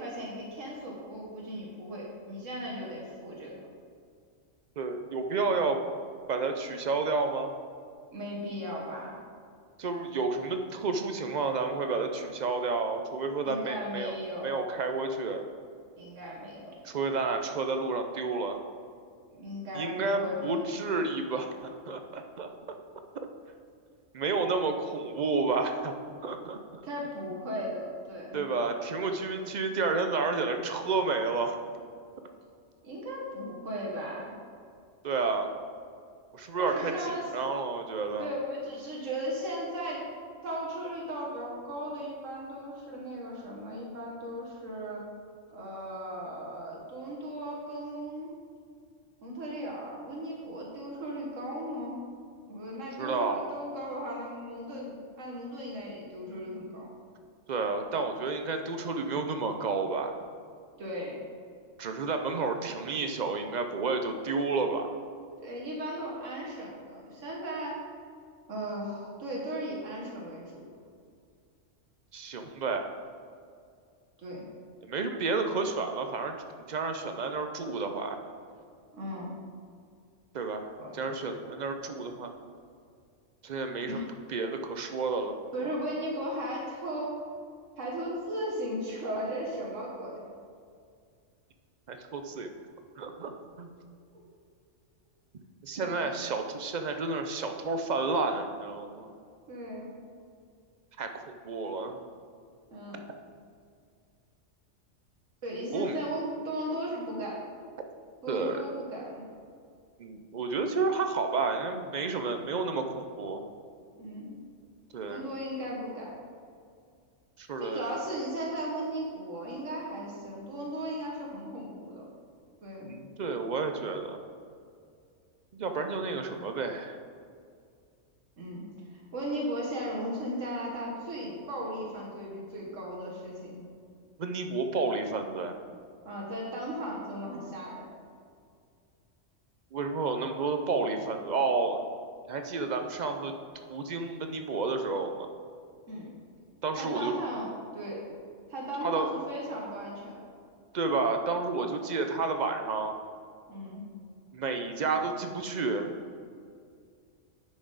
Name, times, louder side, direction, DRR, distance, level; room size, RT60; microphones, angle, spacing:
voice 1, 0.0-3.6 8.1-9.2 13.4-14.6 16.0-16.8 19.3-20.6 26.8-28.4 32.8-34.3 36.6-37.3 38.2-40.1 40.4-45.0 45.5-48.3 49.2-52.0 52.5-56.9 60.8-61.2 65.4-67.8 68.5-70.6 74.2-74.4 78.9-79.3 80.8-80.9 83.9-84.2 85.5-87.1 87.8-90.2 95.7-96.2 99.5-99.9 102.7-103.0 105.4-107.6 108.2-109.2 114.0-114.4 115.0-116.1 117.6-122.1 122.6-122.9 128.4-128.7 128.9-133.6 136.0-137.9 145.9-146.1 146.8-148.1 148.5-150.2 153.5-153.9, equal, 75° right, -3 dB, 1.6 m, -36 dB
voice 2, 4.8-5.8 6.3-7.5 9.8-14.1 14.4-15.4 16.8-18.6 19.7-22.5 24.1-25.9 26.2-26.9 28.3-31.6 35.0-35.5 36.3-38.3 53.0-53.5 57.5-60.2 61.8-64.9 72.1-72.9 74.8-76.4 76.7-78.2 80.3-82.3 83.4-85.3 91.9-92.5 93.0-93.3 93.6-93.7 95.6-99.1 101.0-102.0 105.7-106.0 108.3-108.6 110.0-113.5 114.9-115.2 117.4-117.8 122.8-124.2 125.5-127.0 134.2-135.6 139.7-141.8 142.3-143.3 143.7-145.1 146.6-147.1 148.8-149.1 150.7-152.9 154.3-155.9, right 4 dB, 50° right, 6 dB, 0.5 m, -31 dB
9.7 x 6.1 x 3.9 m, 2.2 s
omnidirectional pair, 1.3 m